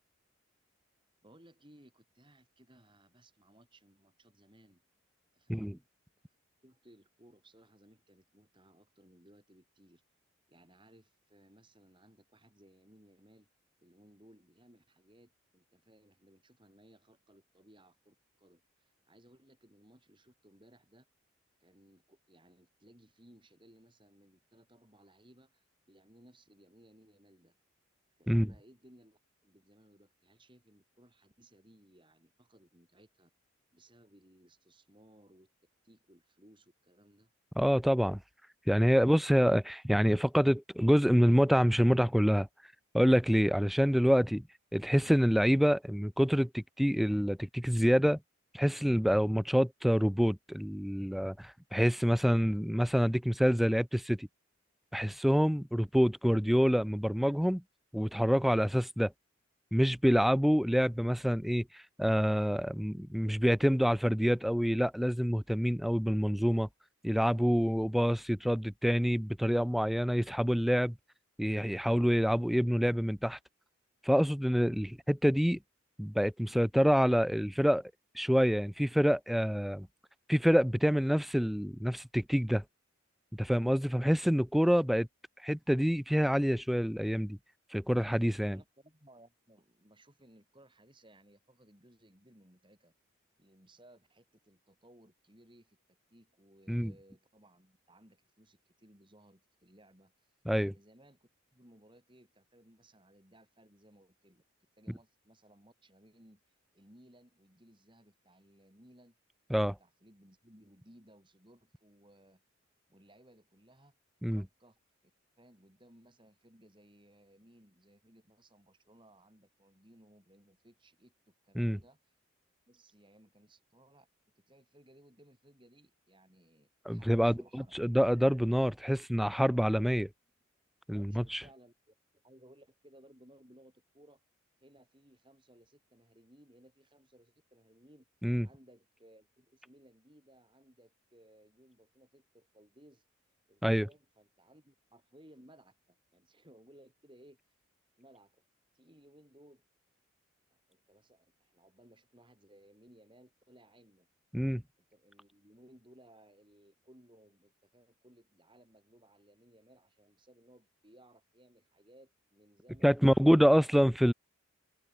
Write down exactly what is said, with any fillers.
بقول لك ايه، كنت قاعد كده بسمع ماتش من ماتشات زمان. انت فاهم؟ مم. قلت الكوره بصراحه زمان كانت متعه اكتر من دلوقتي بكتير. يعني عارف، آه، مثلا عندك واحد زي يمين يامال اليومين دول بيعمل حاجات، انت فاهم، احنا بنشوفها ان هي خارقه للطبيعه في كره القدم. عايز اقول لك ان الماتش اللي شفته امبارح ده كان كو- يعني تلاقي فيه مش اقل مثلا من ثلاث اربع لعيبه بيعملوا نفس اللي بيعملوه يمين يامال ده. قلت مم. بقى ايه الدنيا اللي حصلت زمان ودلوقتي؟ هل شايف ان الكرة الحديثة دي يعني فقدت متعتها بسبب الاستثمار والتكتيك والفلوس والكلام ده؟ اه طبعا. يعني هي بص هي يعني فقدت جزء من المتعه مش المتعه كلها. اقول لك ليه. علشان دلوقتي تحس ان اللعيبه من كتر التكتيك التكتيك الزياده، تحس ان بقى ماتشات روبوت ال- بحس مثلا مثلا اديك مثال زي لعيبه السيتي. بحسهم روبوت جوارديولا مبرمجهم وبيتحركوا على اساس ده. مش بيلعبوا لعب مثلا ايه. آه م- مش بيعتمدوا على الفرديات قوي، لا لازم مهتمين قوي بالمنظومة. يلعبوا باص يترد التاني بطريقة معينة، يسحبوا اللعب، ي- يحاولوا يلعبوا يبنوا لعب من تحت. فاقصد ان الحتة دي بقت مسيطرة على الفرق شوية. يعني في فرق آه في فرق بتعمل نفس ال... نفس التكتيك ده. انت فاهم قصدي؟ فبحس ان الكورة بقت الحتة دي فيها عالية شوية الايام دي في الكرة الحديثة انا يعني. بصراحة يعني بشوف ان الكرة الحديثة يعني فقدت جزء كبير من متعتها بسبب حتة التطور الكبير في التكتيك. امم. وطبعا انت عندك الفلوس الكتير اللي ظهرت في اللعبة. ايوه. يعني زمان كنت تشوف المباريات ايه بتعتمد مثلا على الاداء الفردي، زي ما قلت لك كنت تلاقي ماتش- مثلا ماتش ما بين الميلان والجيل الذهبي بتاع الميلان، اه. بتاع فيليب بنزيما وديدا وسيدورف و- واللعيبه دي كلها. امم. كاكا، فاهم، قدام مثلا فرقه زي مين، زي فرقه مثلا برشلونه، عندك رونالدينو وابراهيموفيتش ايتو الكلام امم. ده. بس يعني ما كانش طالع، كنت تلاقي الفرقه دي قدام الفرقه دي يعني حاجه بتبقى صعبه. ماتش ض- ضرب نار، تحس انها حرب عالمية ماتش الماتش. فعلا. عايز اقول لك كده ضرب نار بلغه الكوره. هنا في خمسه ولا سته مهريين، هنا في خمسه ولا سته مهريين. امم. عندك آه، اي سي ميلان جديده، عندك آه، جون برشلونه فيكتور فالديز. انت ايوه. فاهم؟ فانت عندك حرفيا مدعكه يعني زي ما بقول لك كده ايه، مدعكه. تيجي اليومين دول، انت مثلا احنا عقبال ما شفنا واحد زي يمين يامال طلع عنا. امم. انت اليومين دول ال- كلهم، انت فاهم، كل العالم مقلوب على يمين يامال عشان بسبب ان هو بيعرف يعمل حاجات من زمن كانت موجودة اصلا في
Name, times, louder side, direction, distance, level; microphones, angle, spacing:
voice 1, 1.2-4.8 5.3-5.8 6.6-10.0 10.5-13.5 13.8-21.1 21.6-27.5 28.2-33.3 33.7-35.5 35.8-37.3 88.5-92.9 93.4-100.3 100.6-104.4 104.8-106.4 106.7-109.2 109.5-112.4 112.9-114.0 114.2-114.8 115.4-122.0 122.7-124.1 124.3-127.7 130.9-134.2 134.6-138.1 138.4-143.0 143.5-147.4 148.0-148.4 148.7-149.6 150.5-154.1 154.9-163.5, right 1 dB, 25° right, 6.4 m, -62 dB
voice 2, 37.6-38.2 38.7-42.5 42.9-44.4 44.7-48.2 48.5-54.3 54.9-57.6 57.9-59.1 59.7-66.7 67.0-70.9 71.4-73.4 74.0-75.6 76.0-77.8 78.2-79.9 80.3-82.6 83.4-85.1 85.4-87.4 87.7-88.6 96.7-96.9 100.5-100.7 109.5-109.7 114.2-114.4 121.6-121.8 126.9-130.1 130.9-131.4 138.2-138.5 143.6-143.9 154.3-154.6 162.8-164.1, equal, ahead, 0.3 m, -27 dB
head